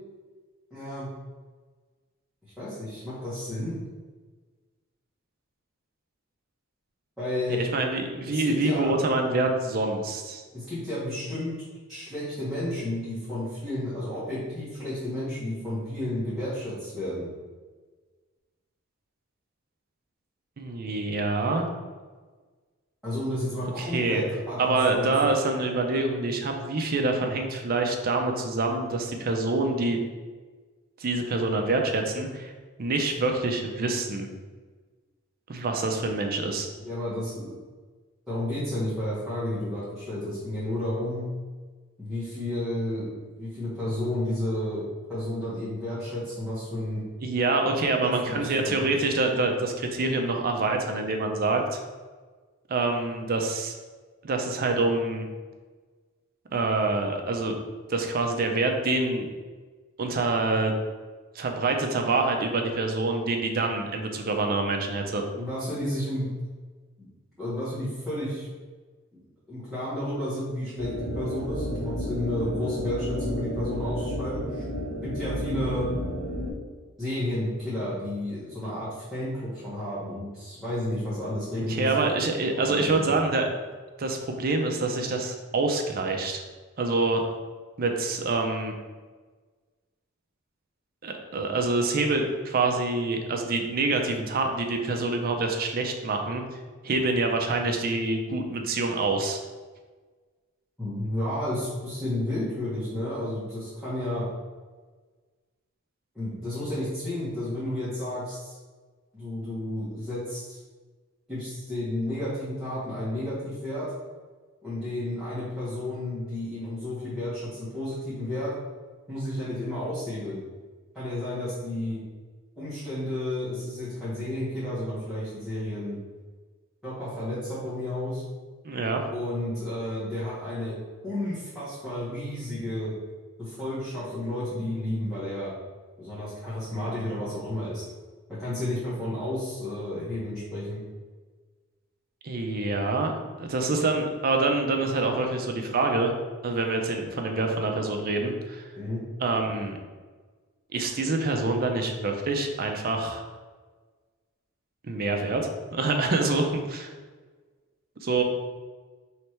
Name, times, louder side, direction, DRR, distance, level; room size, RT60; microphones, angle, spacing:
voice 1, 0.7-1.1 2.6-3.8 7.2-7.6 8.3-8.9 10.5-11.5 11.9-17.3 23.0-25.1 25.4-25.6 36.8-37.6 38.3-41.3 42.0-44.8 45.1-47.0 47.9-48.9 65.3-66.3 67.0-67.1 67.4-68.5 69.5-74.6 75.0-75.9 77.0-81.9 82.5-83.1 100.8-104.2 106.1-108.6 109.1-110.6 111.3-113.9 114.6-118.5 119.1-120.4 120.9-122.0 122.6-126.0 126.8-128.2 129.1-130.8 131.0-132.9 133.4-135.5 136.0-137.8 138.4-140.8 148.8-149.0, left 1 dB, ahead, -14 dB, 1.3 m, -32 dB
voice 2, 7.5-10.4 20.6-21.7 23.8-24.2 24.6-30.0 31.0-32.5 32.8-34.3 35.5-36.7 47.2-51.8 52.7-53.7 54.2-55.3 56.5-57.6 57.9-59.3 60.0-60.7 61.4-65.2 81.7-83.4 84.0-86.4 86.8-87.2 87.8-88.7 91.0-96.4 96.8-99.4 128.6-129.0 142.2-143.1 143.4-146.1 146.4-148.7 149.2-149.7 150.7-153.2 154.8-156.9 158.0-158.2, right 3 dB, 45° right, 4 dB, 0.5 m, -26 dB
sound 1, 70.8-76.5, equal, 50° left, 1.5 m, -31 dB
3.2 x 3.2 x 4.4 m, 1.4 s
head